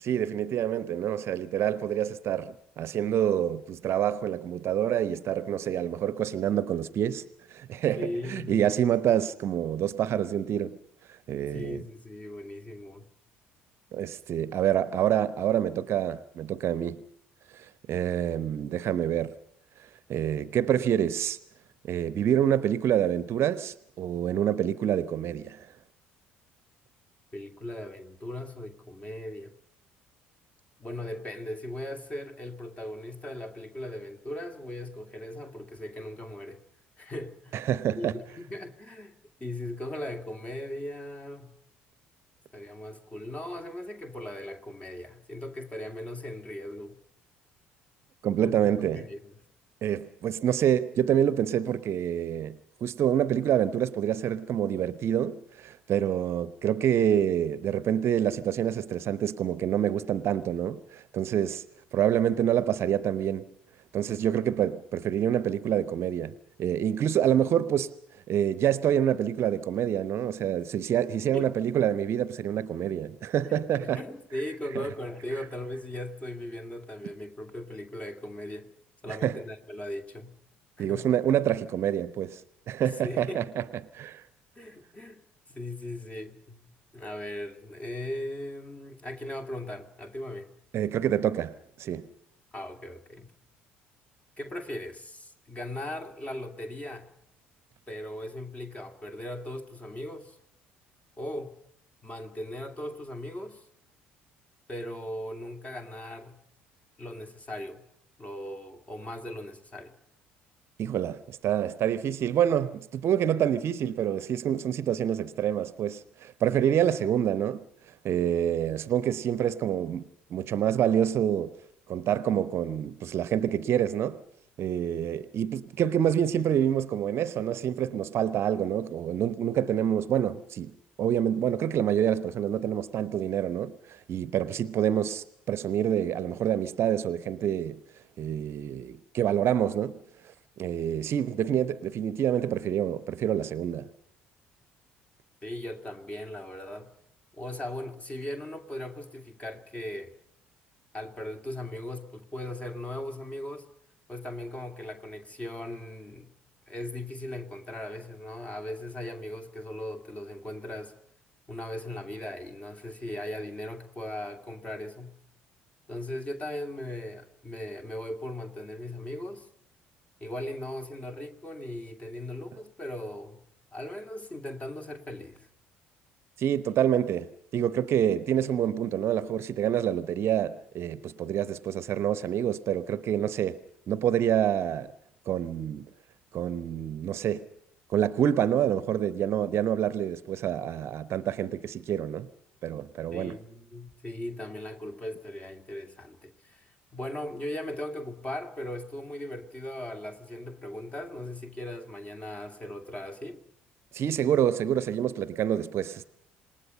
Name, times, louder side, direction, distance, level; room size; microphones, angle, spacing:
voice 1, 0.0-7.3 7.5-10.8 11.3-11.8 13.9-17.0 17.5-19.3 20.1-21.4 21.8-25.7 37.5-38.2 48.2-49.1 49.8-61.6 61.9-63.5 63.9-66.3 66.6-67.9 68.3-74.0 74.7-74.9 79.1-79.4 80.8-82.4 82.7-83.7 83.9-84.2 90.7-92.1 110.8-117.6 118.0-120.0 120.3-121.5 121.9-124.2 124.6-137.8 138.2-140.0 140.6-143.9 176.4-183.6 183.9-184.9 185.3-185.9 186.3-187.5 187.9-192.3 192.6-193.4 203.9-206.0, right 10 dB, 45° right, 0.8 m, -27 dB
voice 2, 8.0-8.7 11.5-13.1 27.3-29.5 30.8-36.6 37.0-37.7 38.0-41.6 42.5-47.0 48.4-49.3 71.3-71.5 73.5-78.7 79.0-80.4 80.8-81.1 82.8-83.4 84.6-85.2 85.5-90.5 92.5-93.3 94.4-97.1 97.9-100.4 101.2-101.5 102.0-103.6 104.7-106.4 107.0-107.8 108.2-110.0 145.4-146.9 147.4-150.1 150.9-153.7 154.1-156.3 156.7-160.9 161.5-165.2 165.9-169.5 170.2-173.4 173.7-175.5 193.1-203.4, left 1 dB, 25° left, 2.3 m, -38 dB
27.0 x 20.5 x 5.4 m
figure-of-eight pair, 55°, 6 cm